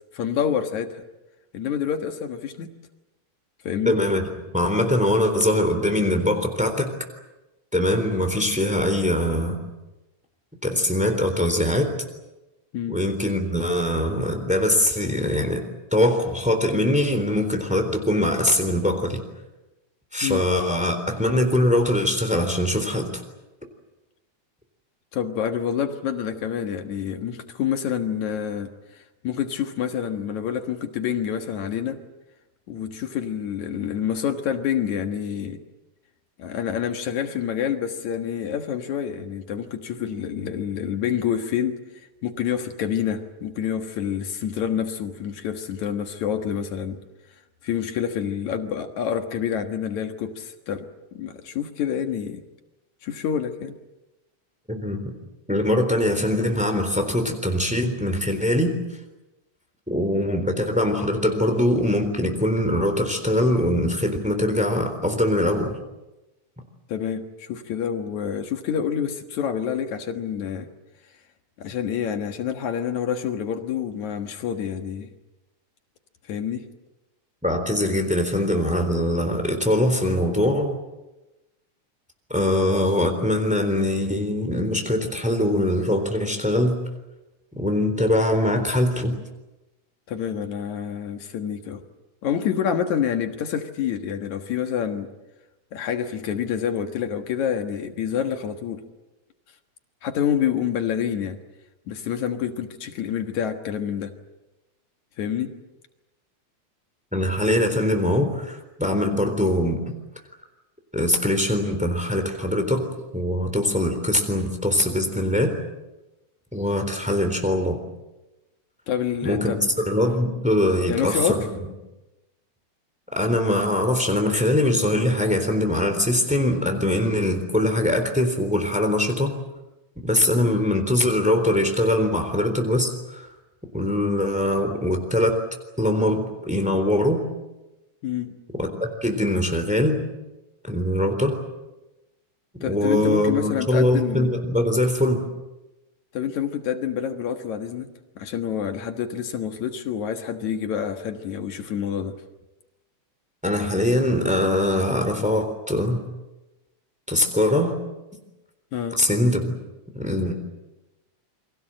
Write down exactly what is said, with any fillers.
فندور ساعتها. انما دلوقتي اصلا مفيش نت، فاهمني؟ تمام. عامة هو أنا ظاهر قدامي إن الباقة بتاعتك تمام، مفيش فيها أي آه، تقسيمات أو توزيعات. مم. ويمكن آه، ده بس يعني توقع خاطئ مني إن ممكن حضرتك تكون مقسم الباقة دي. مم. فأتمنى يكون الراوتر يشتغل عشان نشوف حالته. طب انا والله بتمنى انا كمان، يعني ممكن تكون مثلا آه، ممكن تشوف مثلا، ما انا بقول لك ممكن تبنج مثلا علينا وتشوف ال- ال- المسار بتاع البنج يعني. انا انا مش شغال في المجال، بس يعني افهم شويه. يعني انت ممكن تشوف ال- ال- ال- البنج واقف فين. ممكن يقف في الكابينه، ممكن يقف في السنترال نفسه، في مشكله في السنترال نفسه، في عطل مثلا، في مشكله في الأكبر اقرب كابينه عندنا اللي هي الكوبس. طب ما شوف كده يعني، شوف شغلك يعني. مهم. المرة التانية يا فندم هعمل خطوة التنشيط من خلالي، وبتابع مع حضرتك برضو ممكن يكون الراوتر اشتغل والخدمة ترجع أفضل من الأول. تمام، شوف كده وشوف كده قول لي بس بسرعه بالله عليك، عشان عشان ايه يعني، عشان الحق، لان انا ورايا شغل برضو وما مش فاضي يعني، فاهمني؟ بعتذر جدا يا فندم على الإطالة في الموضوع. أه وأتمنى إن المشكلة تتحل والراوتر يشتغل ونتابع معاك حالته. تمام، انا مستنيك اهو. او ممكن يكون عامه يعني بتحصل كتير، يعني لو في مثلا حاجه في الكابينه زي ما قلت لك او كده، يعني بيظهر لك على طول. حتى هم بيبقوا مبلغين يعني، بس مثلا ممكن يكون تتشيك الايميل بتاعك كلام من ده، فاهمني؟ أنا حاليا يا فندم أهو بعمل برضو اسكليشن بحالة حضرتك، وهتوصل للقسم المختص بإذن الله وهتتحل إن شاء الله. طب ال... ممكن بس طب الرد يعني هو في عطل؟ يتأخر. أنا ما أعرفش، أنا من خلالي مش ظاهر لي حاجة يا فندم على السيستم قد ما إن ال- كل حاجة أكتف والحالة نشطة. بس أنا منتظر الراوتر يشتغل مع حضرتك بس، وال- والتلات لما ينوروا مم. وأتأكد إنه شغال الراوتر، طب طب انت ممكن وإن مثلا شاء الله الخدمة تقدم تبقى زي الفل. طب انت ممكن تقدم بلاغ بالعطل بعد اذنك، عشان هو لحد دلوقتي لسه ما وصلتش، وعايز حد يجي بقى فني او يشوف الموضوع ده. أنا حاليا آه، رفعت تذكرة اه. سند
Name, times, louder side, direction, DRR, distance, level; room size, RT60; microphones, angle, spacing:
voice 1, 0.1-1.0 1.5-2.7 3.6-4.0 12.7-13.0 20.2-20.4 25.1-32.0 32.7-35.6 36.4-41.8 42.2-47.0 47.6-52.4 53.0-53.8 66.9-70.7 71.6-75.1 76.3-76.6 90.1-91.8 92.2-95.1 95.7-98.8 100.0-101.4 101.9-104.1 105.2-105.5 118.9-119.7 120.9-121.5 130.3-130.6 138.0-138.3 142.6-144.3 146.1-147.9 148.2-152.2 158.7-159.0, left 8 dB, 70° left, 6 dB, 2.8 m, -27 dB
voice 2, 3.9-4.2 4.5-6.9 7.7-9.6 10.6-11.9 12.9-15.6 15.9-19.2 20.1-23.2 54.7-55.1 55.5-58.8 59.9-65.8 77.4-80.8 82.3-86.8 87.5-89.2 107.1-109.8 110.9-112.9 113.1-115.6 116.5-117.8 119.2-121.4 123.1-129.4 130.0-133.3 133.7-135.4 135.8-137.2 138.6-140.0 140.6-141.4 142.5-145.3 153.4-156.0 157.1-157.8 159.0-159.4 159.9-160.3, left 1 dB, ahead, 5 dB, 3.5 m, -22 dB
29.0 x 23.0 x 7.7 m, 1.0 s
omnidirectional pair, 3.4 m